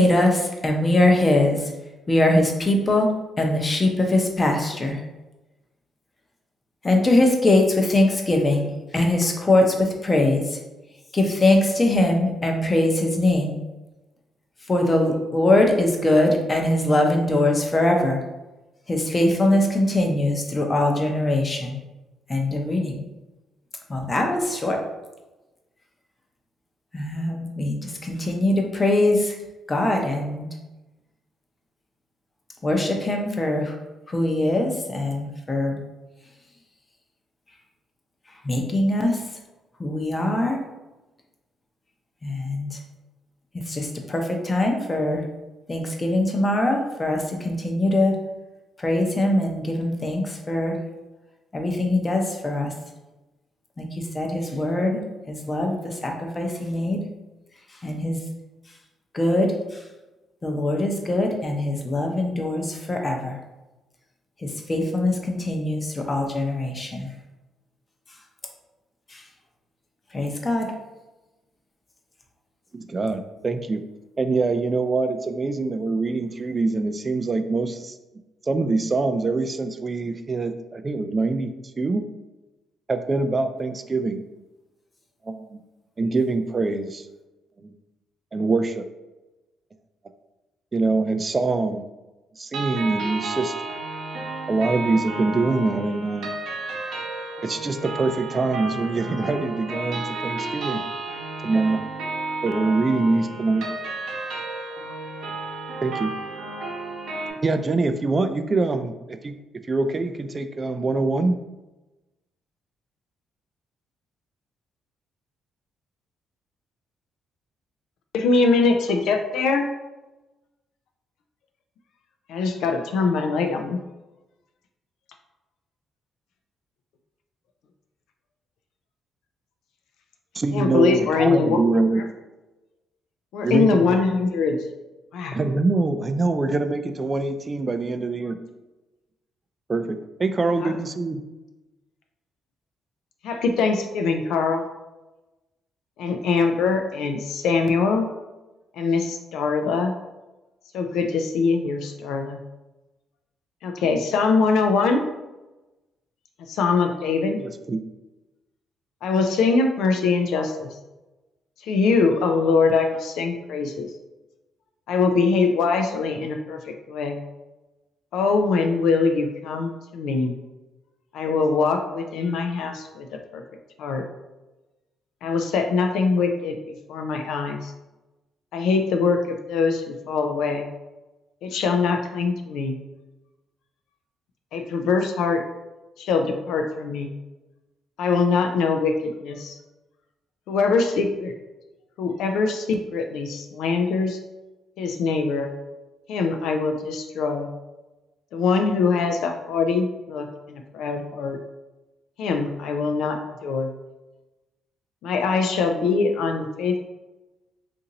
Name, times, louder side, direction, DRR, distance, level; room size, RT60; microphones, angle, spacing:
voice 1, 0.0-1.7 2.1-5.0 6.8-10.6 11.1-13.6 14.7-18.2 18.9-21.8 22.3-23.0 23.9-24.8 26.9-29.4 29.7-30.5 32.6-33.7 34.1-35.8 38.4-39.2 39.8-40.6 42.2-42.8 43.7-45.2 45.7-48.2 48.8-50.8 51.5-52.7 53.8-55.0 55.3-57.0 57.8-58.2 59.1-59.8 60.4-63.4 64.4-67.1 69.1-69.2 70.1-70.7, left 1 dB, 25° left, 2 dB, 0.7 m, -22 dB
voice 2, 72.7-73.8 74.2-78.0 78.4-81.5 81.8-82.1 82.9-84.2 85.3-85.6 86.0-87.1 87.6-87.7 88.3-88.9 90.7-91.8 92.4-93.5 94.5-96.3 97.4-100.8 101.4-101.8 102.4-103.6 105.8-106.1 107.4-109.3 109.7-111.4 130.3-132.0 133.4-134.0 135.3-138.4 139.7-141.2 157.4-157.8, right 3 dB, 30° right, 8 dB, 0.3 m, -24 dB
sound 1, 92.5-107.3, right 2 dB, 75° right, 0.8 m, -32 dB
voice 3, 118.1-119.7 122.3-123.8 130.5-131.6 133.3-134.6 135.1-135.4 140.6-140.7 143.2-144.6 146.0-148.1 148.8-149.9 150.7-152.4 153.6-155.0 156.5-157.4 159.0-160.8 161.6-163.9 164.9-166.6 166.9-167.2 168.1-170.3 171.1-173.1 173.3-173.4 173.8-174.0 175.2-177.7 178.5-180.7 181.4-182.8 184.5-185.4 186.0-187.1 188.0-189.6 190.5-191.3 192.0-194.2 194.8-195.5 196.1-197.5 198.3-201.4 202.2-203.7 205.0-206.8, left 4 dB, 85° left, 5 dB, 0.3 m, -23 dB
2.8 x 2.5 x 3.9 m, 1.1 s
cardioid pair, 90°, 0 cm